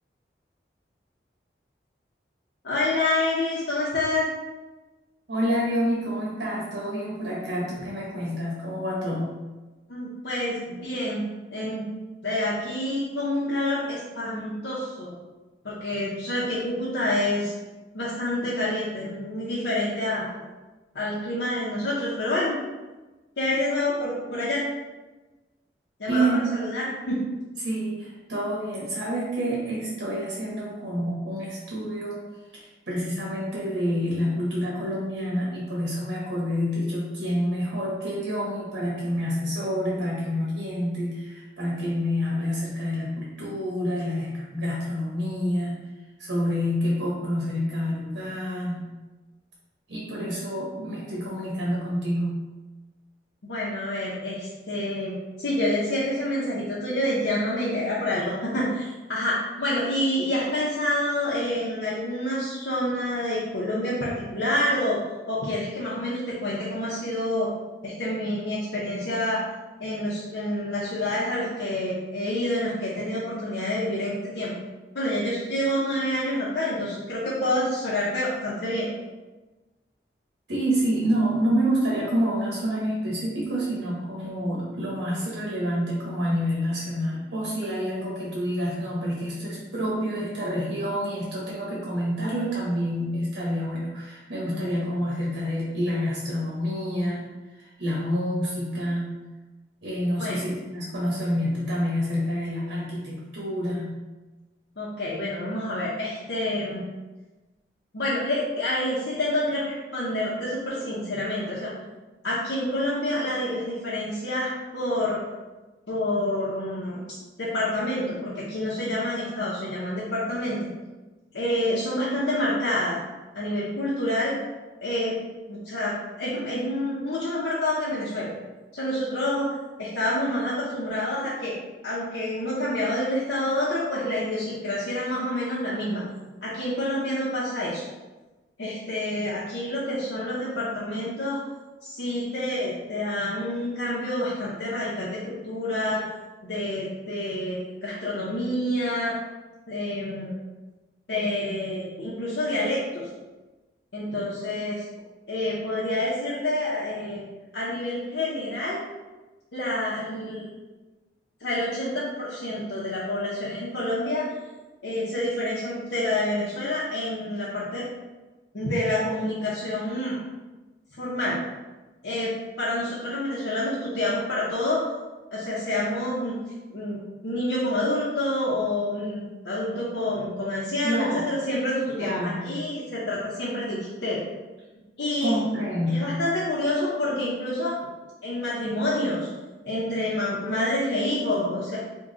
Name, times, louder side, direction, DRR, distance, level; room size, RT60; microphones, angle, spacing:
voice 1, 2.6-4.3 9.9-11.2 11.5-11.8 12.2-15.1 15.6-17.5 17.9-20.3 20.9-22.5 23.4-24.6 26.0-27.2 53.4-55.1 55.4-65.0 65.3-67.5 67.8-69.4 69.8-74.5 74.9-78.9 100.2-100.5 104.8-106.8 107.9-111.7 112.2-115.2 115.9-117.0 117.4-120.6 121.3-123.0 123.3-124.3 124.8-125.2 125.5-128.3 128.7-129.5 129.8-131.5 131.8-136.0 136.4-137.8 138.6-141.4 141.8-146.1 146.4-149.1 149.7-150.4 151.1-153.0 153.9-154.8 155.3-157.2 157.5-158.8 159.5-160.5 161.4-164.3 164.8-167.8 168.5-170.2 171.0-171.4 172.0-172.3 172.6-174.8 175.3-176.3 176.7-184.2 185.0-185.3 185.9-187.8 188.2-189.3 189.7-191.8, left 1 dB, 90° left, -9 dB, 0.7 m, -28 dB
voice 2, 5.3-9.3 26.1-26.5 27.6-32.2 32.5-45.8 46.2-48.9 49.9-52.4 80.5-97.2 97.6-99.1 99.8-103.9 180.8-181.2 182.0-182.5 185.2-186.1, equal, 85° right, -5 dB, 1.0 m, -28 dB
3.6 x 2.3 x 3.9 m, 1.2 s
head